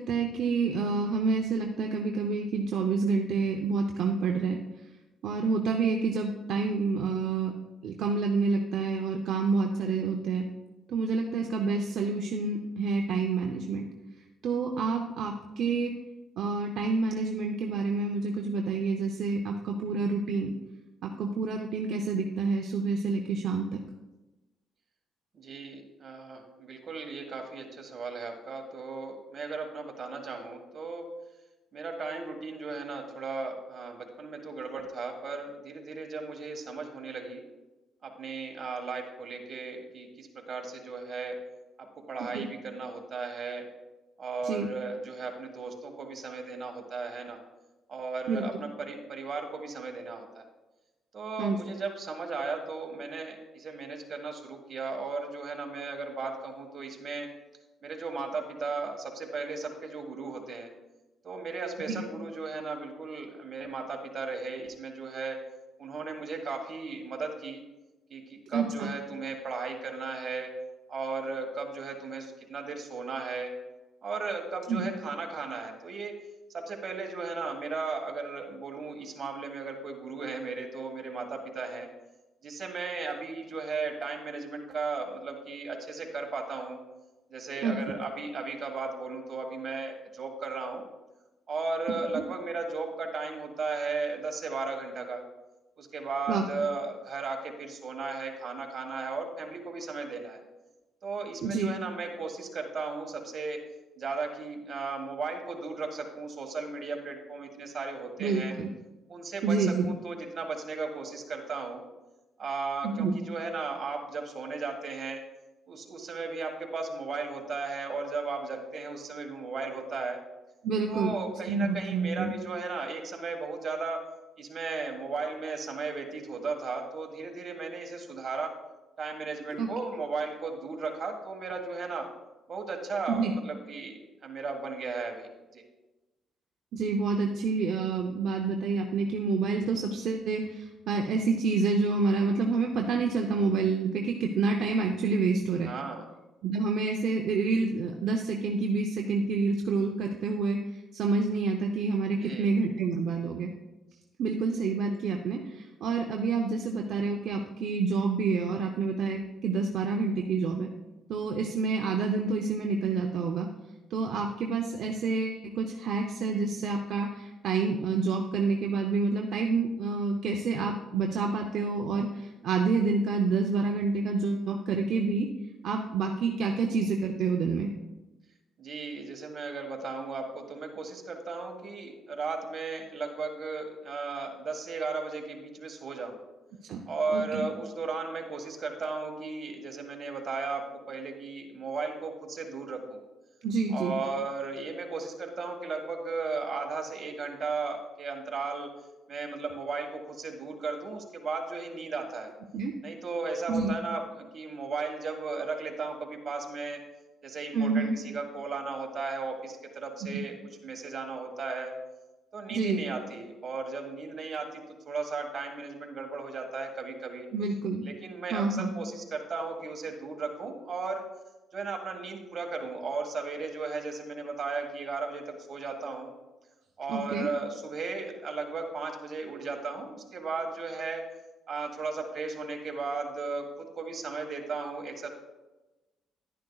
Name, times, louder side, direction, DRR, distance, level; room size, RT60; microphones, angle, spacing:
voice 1, 0.0-4.6 5.2-7.5 7.8-10.4 10.9-13.9 14.4-15.9 16.4-20.5 21.0-23.7 42.3-42.5 44.4-44.7 48.3-48.4 51.4-51.6 61.9-62.0 68.5-68.9 74.7-74.9 87.6-87.8 92.1-92.2 96.3-96.5 101.4-101.7 108.2-108.7 109.4-109.9 112.8-113.1 120.6-121.2 121.5-122.3 129.6-129.7 133.1-133.4 136.7-145.7 146.4-150.6 150.9-153.5 154.2-160.7 161.1-163.5 163.9-175.3 175.6-177.7 186.6-186.8 187.1-187.5 193.4-193.9 202.5-202.7 203.5-203.7 207.5-207.9 212.5-212.8 217.3-217.8 218.3-218.7 226.9-227.3, right 4 dB, 70° right, 2 dB, 0.7 m, -28 dB
voice 2, 25.3-31.0 31.7-37.4 38.0-41.4 41.8-43.6 44.2-47.4 47.9-50.4 51.1-57.3 57.8-60.7 61.2-65.4 65.8-67.6 68.1-70.5 70.9-73.5 74.0-76.1 76.5-81.9 82.4-86.8 87.3-90.8 91.5-95.2 95.8-100.4 101.0-103.6 104.0-108.5 109.1-111.8 112.4-115.2 115.7-120.2 120.9-124.0 124.4-128.5 129.0-132.1 132.5-135.6 145.6-146.1 152.1-152.5 178.6-186.2 186.9-193.0 193.7-198.7 199.1-202.3 202.8-206.8 207.2-210.3 210.6-211.7 212.3-217.3 217.8-221.0 221.5-226.1 226.8-231.0 231.5-235.1, right 4 dB, 50° right, 3 dB, 1.7 m, -36 dB
11.0 x 10.5 x 2.4 m, 1.1 s
cardioid pair, 90°, 0 cm